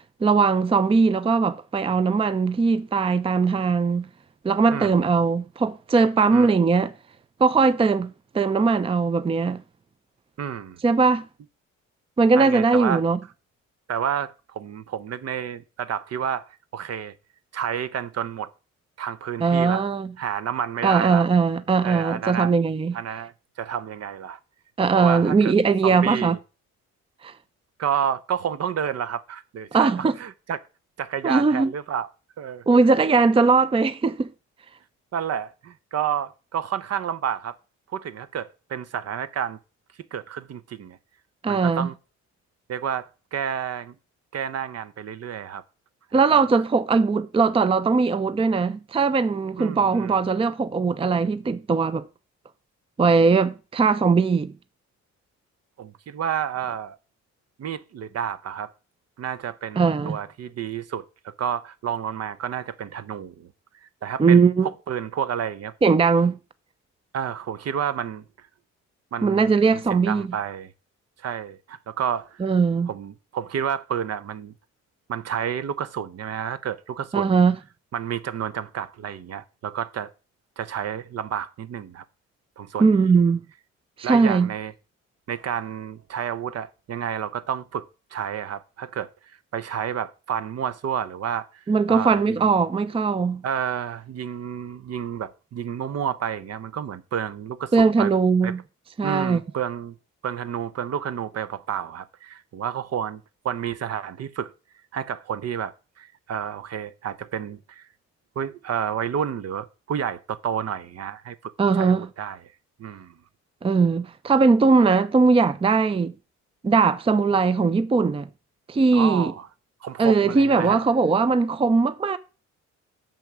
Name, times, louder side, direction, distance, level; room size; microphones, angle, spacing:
voice 1, 0.2-4.1 4.4-6.9 7.4-9.6 10.8-11.3 12.2-13.2 19.4-20.1 20.8-23.0 24.8-26.4 27.2-27.3 29.7-30.1 31.2-31.7 32.7-34.3 41.4-41.9 46.1-52.1 53.0-54.5 59.8-60.2 64.2-64.7 65.8-66.4 69.2-70.3 72.4-72.9 77.1-77.6 82.8-83.4 84.0-84.5 91.7-93.4 97.7-98.6 99.0-99.4 111.6-112.1 113.6-116.1 116.6-118.3 118.7-119.3 120.0-122.2, right 4 dB, 20° right, 0.5 m, -20 dB
voice 2, 10.4-10.8 12.3-13.0 13.9-17.1 17.5-18.5 19.0-19.8 20.2-21.3 21.8-22.5 22.9-24.4 25.0-25.5 25.8-26.4 27.8-30.6 31.0-32.1 32.4-32.6 35.1-37.5 37.9-39.6 40.1-41.0 41.5-41.9 42.7-43.9 44.3-45.6 46.1-46.2 49.6-50.2 55.8-57.0 57.6-58.7 59.2-63.5 63.8-65.7 67.1-68.5 69.1-70.7 71.2-72.4 72.9-74.5 75.1-77.4 77.9-80.1 80.6-82.0 82.6-83.2 84.0-84.7 85.3-92.5 93.4-98.1 98.4-98.5 99.0-99.9 100.2-104.5 104.9-107.9 108.4-112.4 112.8-113.1 118.9-119.5 119.8-120.9, right 8 dB, 55° right, 0.8 m, -30 dB
7.0 x 5.9 x 6.0 m
cardioid pair, 90°, 30 cm